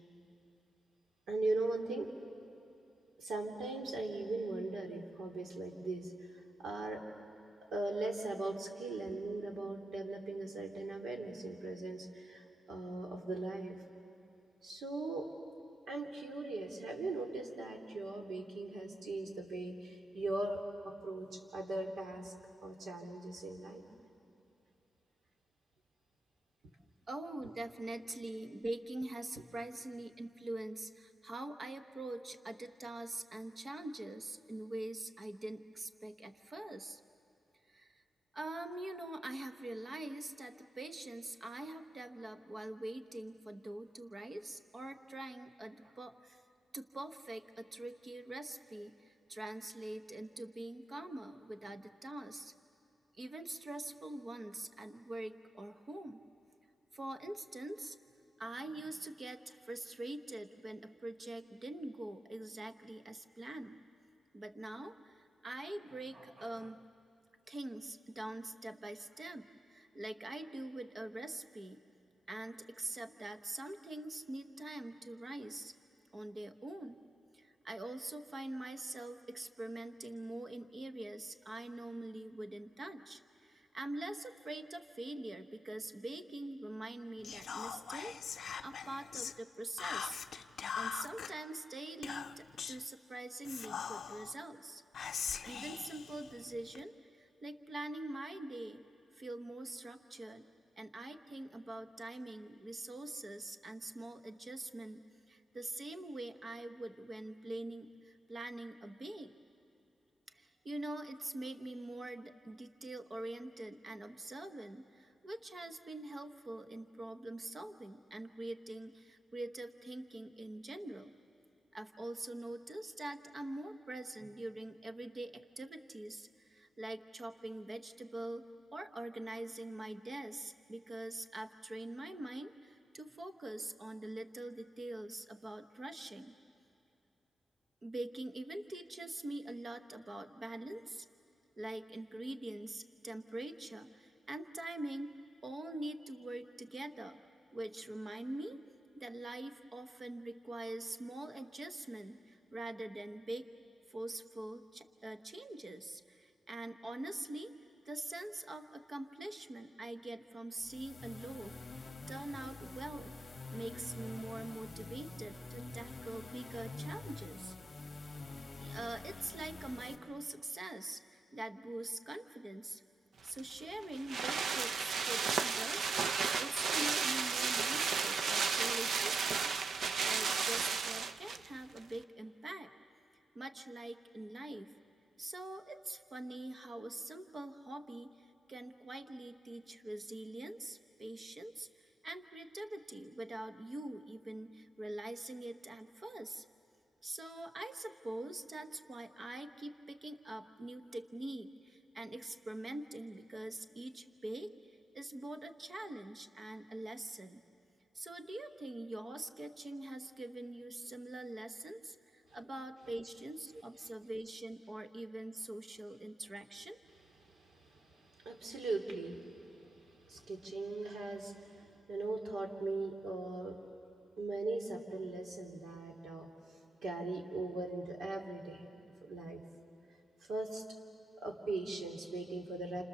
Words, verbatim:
And you know one thing? Sometimes I even wonder if hobbies like this are uh, less about skill and more about developing a certain awareness in presence uh, of the life. So I'm curious, have you noticed that your baking has changed the way you approach other tasks or challenges in life? Oh, definitely. Baking has surprisingly influenced how I approach other tasks and challenges in ways I didn't expect at first. Um, you know, I have realized that the patience I have developed while waiting for dough to rise or trying a, po- to perfect a tricky recipe translate into being calmer with other tasks, even stressful ones at work or home. For instance, I used to get frustrated when a project didn't go exactly as planned. But now I break um, things down step by step, like I do with a recipe, and accept that some things need time to rise on their own. I also find myself experimenting more in areas I normally wouldn't touch. I'm less afraid of failure because baking reminds me It that mistakes always are part of the happens process after and dark. sometimes they lead to Don't surprisingly good fall results. Even simple asleep. decisions like planning my day feel more structured and I think about timing, resources and small adjustment the same way I would when planning planning a bake. You know, it's made me more detail oriented and observant, which has been helpful in problem solving and creating creative thinking in general. I've also noticed that I'm more present during everyday activities like chopping vegetable or organizing my desk because I've trained my mind to focus on the little details about rushing. Baking even teaches me a lot about balance, like ingredients, temperature, and timing all need to work together, which remind me that life often requires small adjustment rather than big, forceful ch- uh, changes. And honestly, the sense of accomplishment I get from seeing a loaf turn out well makes me more motivated to tackle bigger challenges. Uh, it's like a micro success that boosts confidence. So sharing those tips with others also make me more mindful of daily choices. Like just care can have a big impact, much like in life. So it's funny how a simple hobby can quietly teach resilience, patience, and creativity without you even realizing it at first. So I suppose that's why I keep picking up new technique and experimenting because each bake is both a challenge and a lesson. So do you think your sketching has given you similar lessons about patience, observation, or even social interaction? Absolutely. Sketching has, you know, taught me uh, many subtle lessons that uh, carry over into everyday f- life. First, a patience, waiting for the right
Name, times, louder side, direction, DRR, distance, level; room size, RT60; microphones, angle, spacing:
voice 1, 1.3-2.1 3.2-6.1 6.6-7.0 7.7-13.8 14.6-15.3 15.9-22.3 22.6-23.8 212.3-212.4 212.9-213.0 217.2-223.6 224.2-226.3 226.8-228.7 229.0-229.4 230.2-230.6 231.2-232.8, right 2 dB, 85° right, 3 dB, 2.9 m, -39 dB
voice 2, 27.1-37.0 37.7-38.0 38.3-46.4 46.7-52.5 53.2-56.2 56.9-58.0 58.4-63.8 64.3-66.8 67.5-71.8 72.3-75.7 76.1-77.0 77.3-90.2 90.8-94.8 95.4-98.8 99.1-100.4 100.8-105.0 105.3-109.3 110.3-121.1 121.7-136.3 137.8-141.1 141.6-145.2 145.4-147.2 147.5-148.6 149.0-153.5 153.9-157.5 157.8-163.1 163.5-167.6 168.6-172.8 173.2-176.0 176.4-179.5 180.0-182.7 183.3-184.7 185.2-196.5 197.0-204.5 204.9-207.4 207.9-216.8, right 1 dB, 30° right, 8 dB, 1.0 m, -44 dB
Whispering, 87.2-89.4 89.8-91.3 92.0-92.8 93.4-94.3 94.9-96.8, left 7 dB, 55° left, 0.6 m, -42 dB
sound 1, 160.6-170.0, left 3 dB, 25° left, 1.8 m, -47 dB
sound 2, 173.3-181.5 181.8-181.9, right 5 dB, 65° right, 0.6 m, -33 dB
29.5 x 28.5 x 7.0 m, 2.6 s
wide cardioid pair, 180°, 0 cm